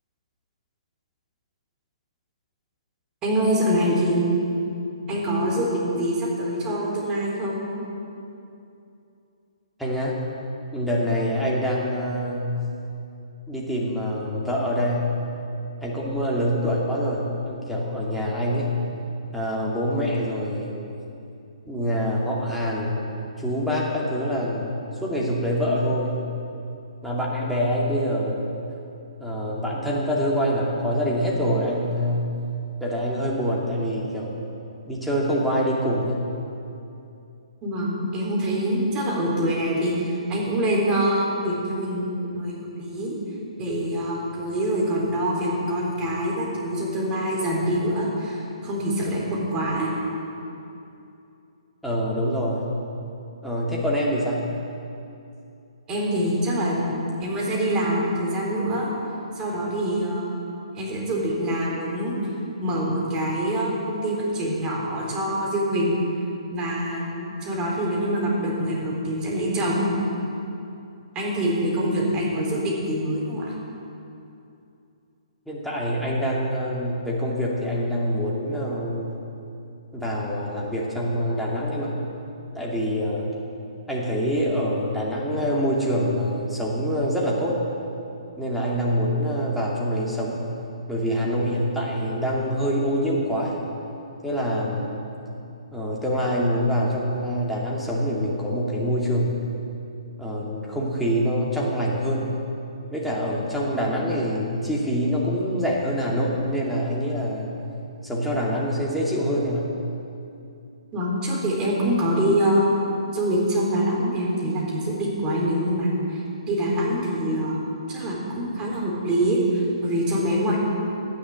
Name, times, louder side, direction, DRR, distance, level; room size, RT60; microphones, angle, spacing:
voice 1, 3.2-4.4 5.1-7.7 37.6-43.2 43.6-49.9 55.9-58.9 59.3-60.3 60.8-62.1 62.6-66.0 66.5-69.9 71.1-73.5 110.9-112.6 113.1-116.2 116.5-117.6 117.9-120.6, right 1 dB, 20° right, -3 dB, 3.8 m, -25 dB
voice 2, 9.8-10.2 10.7-12.6 13.5-15.1 15.8-18.7 19.3-20.7 21.7-23.1 23.4-26.2 27.0-28.5 29.2-32.3 32.8-34.4 34.9-36.2 51.8-52.7 53.4-54.4 75.5-79.1 79.9-82.0 82.5-83.3 83.9-87.6 88.4-90.4 90.9-93.6 94.2-95.1 95.7-99.4 100.2-102.3 102.9-107.6 108.0-109.7, equal, ahead, -6 dB, 2.5 m, -25 dB
12.5 x 10.5 x 7.8 m, 2.7 s
figure-of-eight pair, 130°, 3 cm